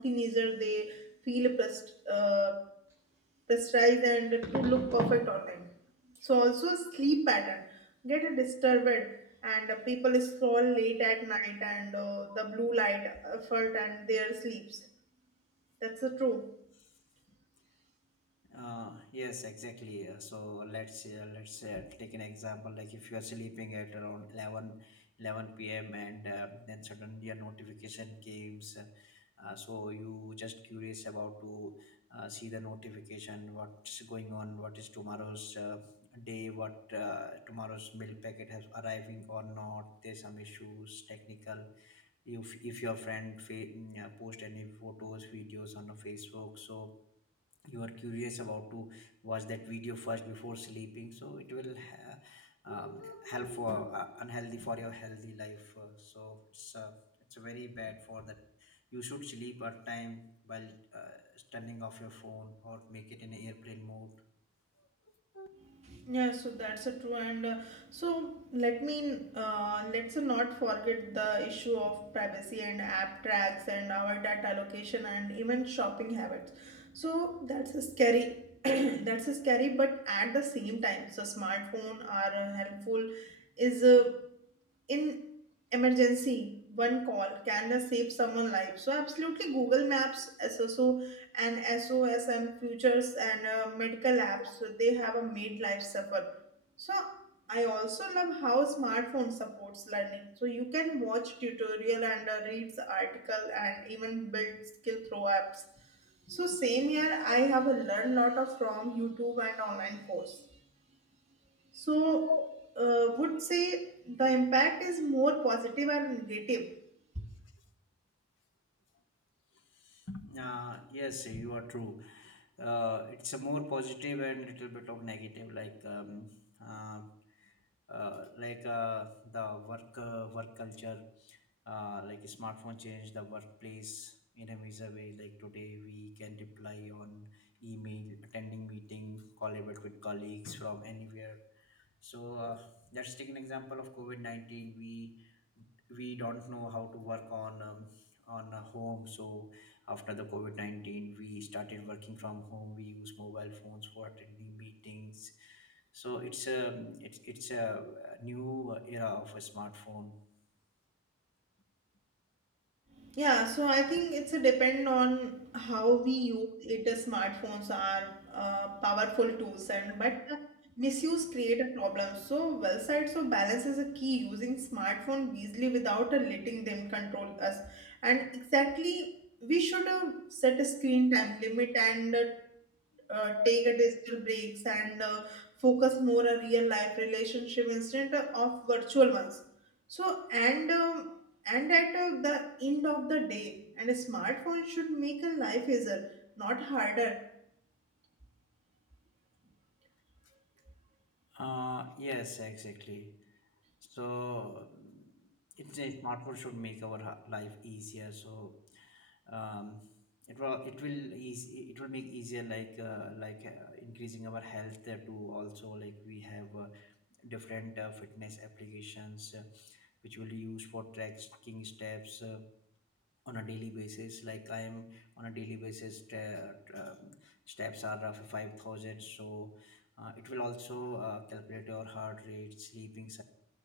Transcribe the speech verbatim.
teenager they feel pressed, uh, pressurized and to look perfect on them. So also sleep pattern get disturbed and uh, people scroll late at night and uh, the blue light effort and their sleeps. That's the true. Uh, yes, exactly. Uh, So let's uh, let's uh, take an example. Like if you are sleeping at around eleven eleven p m and uh, then suddenly a notification comes. Uh, uh, so you just curious about to uh, see the notification, what's going on, what is tomorrow's uh, day, what uh, tomorrow's milk packet has arriving or not. There's some issues, technical. If if your friend fa- mm, uh, post any photos, videos on a Facebook, so you are curious about to watch that video first before sleeping, so it will ha- um, help for uh, unhealthy for your healthy life. Uh, so it's uh, it's very bad for that. You should sleep at time while uh, turning off your phone or make it in airplane mode. Yeah, so that's a true. And uh, so let me uh, let's not forget the issue of privacy and app tracks and our data allocation and even shopping habits. So that's a scary. That's a scary, but at the same time, so smartphone are uh, helpful. Is uh, in emergency one call can uh, save someone life, so absolutely google maps sso and sos and futures and uh, medical apps, so they have a made life suffer. So I also love how smartphone supports learning, so you can watch tutorial and uh, reads article and even build skill through apps. So same here, I have a learned lot of from youtube and online course. So, uh, would say the impact is more positive and negative. Uh, yes, you are true. Uh, it's a more positive and little bit of negative, like um, uh, uh, like uh, the work uh, work culture. Uh, like smartphone changed the workplace in a major way. Like today, we can reply on email, attending meeting, collaborate with colleagues from anywhere. So uh, let's take an example of COVID nineteen. We we don't know how to work on um, on a home. So after the COVID nineteen, we started working from home. We use mobile phones for attending meetings. So it's a it's it's a new era of a smartphone. Yeah, so I think it's a depend on how we use it. The smartphones are uh, powerful tools, and but the misuse create a problem. So well side, so balance is a key. Using smartphone easily without uh, letting them control us, and exactly we should uh, set a screen time limit and uh, uh, take a digital breaks and uh, focus more on real life relationship instead of virtual ones. So and um, and at uh, the end of the day, and a smartphone should make a life easier, not harder. Uh, yes, exactly. So it's a smartphone should make our ha- life easier. So um, it will it will easy it will make easier, like uh, like uh, increasing our health there too. Also, like we have uh, different uh, fitness applications uh, which will use for tracking steps. Uh, on a daily basis, like I am on a daily basis, tra- tra- steps are of five thousand. So uh, it will also uh, calculate your heart rate, sleeping cycle,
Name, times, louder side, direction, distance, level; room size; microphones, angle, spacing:
voice 1, 0.0-1.8 2.1-2.6 3.5-5.7 6.2-9.1 9.4-14.8 15.8-16.4 65.9-78.4 78.6-84.1 84.9-85.2 85.7-96.3 96.8-97.2 97.5-104.6 104.8-105.5 106.3-110.4 111.7-112.3 112.8-116.7 163.2-170.4 170.8-179.1 179.4-182.4 183.1-189.4 189.9-191.1 191.4-196.1 196.4-197.2, right 2 dB, 35° right, 2.0 m, -31 dB
sound 1, 2.9-3.0 4.4-5.2 5.5-5.9 6.1-6.3 9.3-9.4 9.6-9.9 10.1-10.3, equal, 15° right, 3.8 m, -37 dB
voice 2, 18.5-35.8 36.1-46.9 47.6-56.9 57.3-64.1 64.8-64.9 65.3-65.5 93.8-93.9 94.3-94.4 106.3-107.4 112.3-112.5 119.8-126.3 126.6-127.1 127.4-127.5 127.9-131.4 131.7-137.3 137.6-141.4 141.7-145.1 145.6-147.9 148.3-160.1 165.3-165.5 182.9-183.1 183.4-183.5 201.3-203.1 203.9-205.1 205.6-209.8 210.3-216.9 217.2-222.4 223.3-233.2, left 2 dB, 90° left, 1.8 m, -42 dB
14.0 x 7.2 x 9.7 m
head